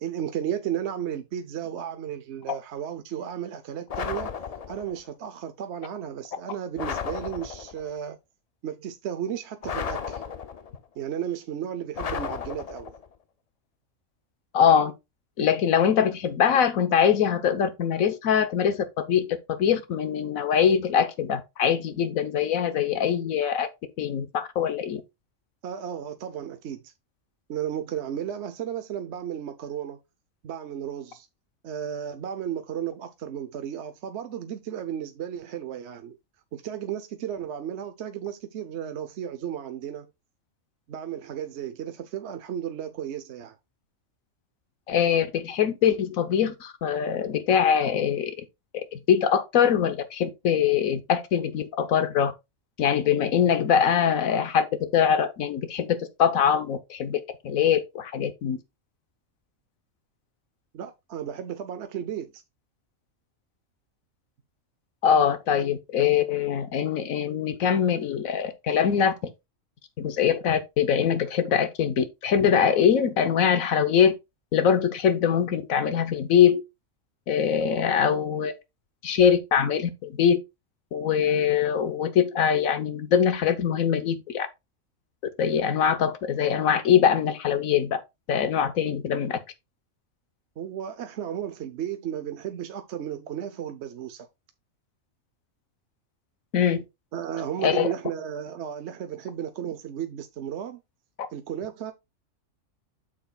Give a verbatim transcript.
الامكانيات ان انا اعمل البيتزا واعمل الحواوشي واعمل اكلات تانية، انا مش هتاخر طبعا عنها، بس انا بالنسبه لي مش ما بتستهونيش حتى في الاكل، يعني انا مش من النوع اللي بيحب المعجنات قوي. اه لكن لو انت بتحبها كنت عادي هتقدر تمارسها، تمارس الطبيخ الطبيخ من نوعية الأكل ده عادي جدا زيها زي أي أكل تاني، صح ولا إيه؟ اه اه طبعا اكيد ان انا ممكن اعملها، بس انا مثلا بعمل مكرونه، بعمل رز، آه بعمل مكرونه باكتر من طريقه، فبرضه دي بتبقى بالنسبه لي حلوه يعني، وبتعجب ناس كتير انا بعملها، وبتعجب ناس كتير لو في عزومه عندنا بعمل حاجات زي كده، فبتبقى الحمد لله كويسه يعني. آه بتحب الطبيخ آه، بتاع آه، البيت أكتر ولا تحب الأكل اللي بيبقى بره؟ يعني بما إنك بقى حد بتعرف يعني بتحب تستطعم وبتحب الأكلات وحاجات من دي. لا انا بحب طبعا اكل البيت. اه طيب آه إن إن نكمل آه، كلامنا في الجزئية بتاعت بما إنك بتحب أكل البيت، تحب بقى إيه أنواع الحلويات اللي برضو تحب ممكن تعملها في البيت آه، أو تشارك في عملها في البيت و... وتبقى يعني من ضمن الحاجات المهمة ليكوا يعني، زي أنواع طب زي أنواع إيه بقى من الحلويات بقى، ده نوع تاني كده من الأكل. هو احنا عموما في البيت ما بنحبش اكتر من الكنافه والبسبوسه، امم آه، هم دول اللي احنا اه اللي احنا بنحب ناكلهم في البيت باستمرار، الكنافه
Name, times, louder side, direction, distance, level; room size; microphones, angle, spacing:
voice 1, 0.0-4.3 4.7-8.2 8.6-10.2 11.0-12.9 25.6-26.8 27.5-30.0 30.4-31.3 31.6-36.2 36.5-40.1 40.9-43.6 60.7-62.3 65.6-65.7 90.6-94.3 97.1-100.8 101.3-101.9, right 9 dB, 60° right, 0.9 m, -34 dB
sound 1, 3.9-5.0 6.8-7.9 9.6-10.8 11.9-13.1, left 6 dB, 60° left, 0.4 m, -34 dB
voice 2, 14.5-14.9 15.4-23.7 24.0-25.0 44.9-48.3 48.9-52.3 52.8-58.6 65.0-69.1 70.0-74.1 74.5-76.6 77.3-78.5 79.0-80.4 80.9-84.5 85.4-88.0 88.3-89.4 96.5-96.8 97.6-97.9, left 8 dB, 85° left, 1.4 m, -23 dB
8.6 x 6.7 x 2.3 m
omnidirectional pair, 1.4 m